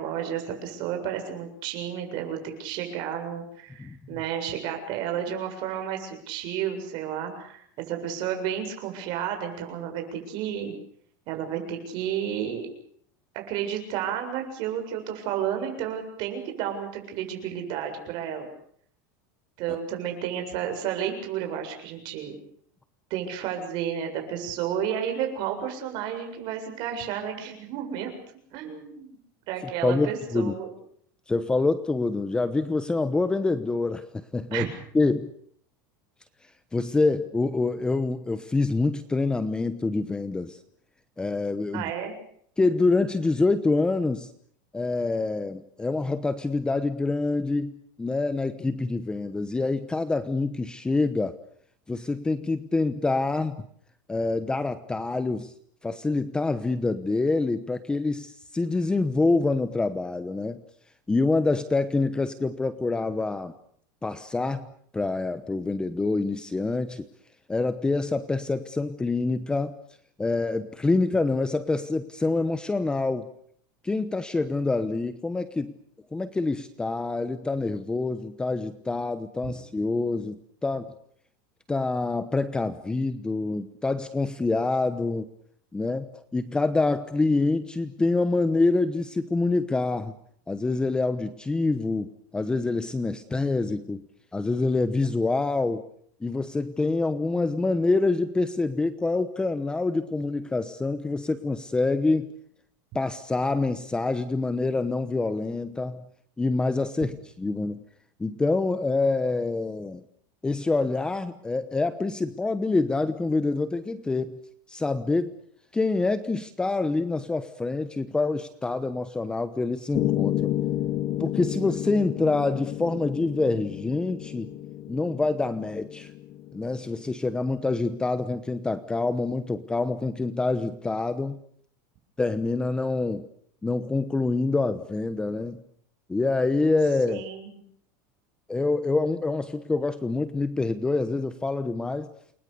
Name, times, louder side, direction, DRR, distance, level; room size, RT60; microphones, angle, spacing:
voice 1, 0.0-10.7 11.3-12.7 13.3-18.5 19.6-22.3 23.1-28.1 28.5-29.2 29.5-30.7 34.5-34.7 41.7-42.1 79.4-79.5 137.1-137.6, right 9 dB, 50° right, 5 dB, 7.6 m, -31 dB
voice 2, 29.8-30.5 31.3-34.1 34.3-34.7 34.9-35.3 36.7-40.6 41.2-41.8 42.6-44.3 44.7-47.7 48.0-51.4 51.9-53.6 54.1-55.5 55.8-60.6 61.1-63.5 64.0-64.6 64.9-67.1 67.5-69.7 70.2-73.3 73.8-75.7 76.1-80.9 81.7-85.3 85.7-90.1 90.5-94.0 94.3-95.8 96.2-102.3 102.9-106.0 106.4-107.8 108.2-110.0 110.4-114.4 114.7-115.3 115.7-120.4 121.2-124.5 124.9-126.1 126.5-131.4 132.2-133.3 133.6-135.6 136.1-137.2 138.5-142.1, left 3 dB, 10° left, 12 dB, 1.0 m, -26 dB
Piano, 119.9-128.0, left 13 dB, 35° left, 1.0 m, -31 dB
29.0 x 22.0 x 6.8 m, 0.64 s
supercardioid pair, 155°, 10 cm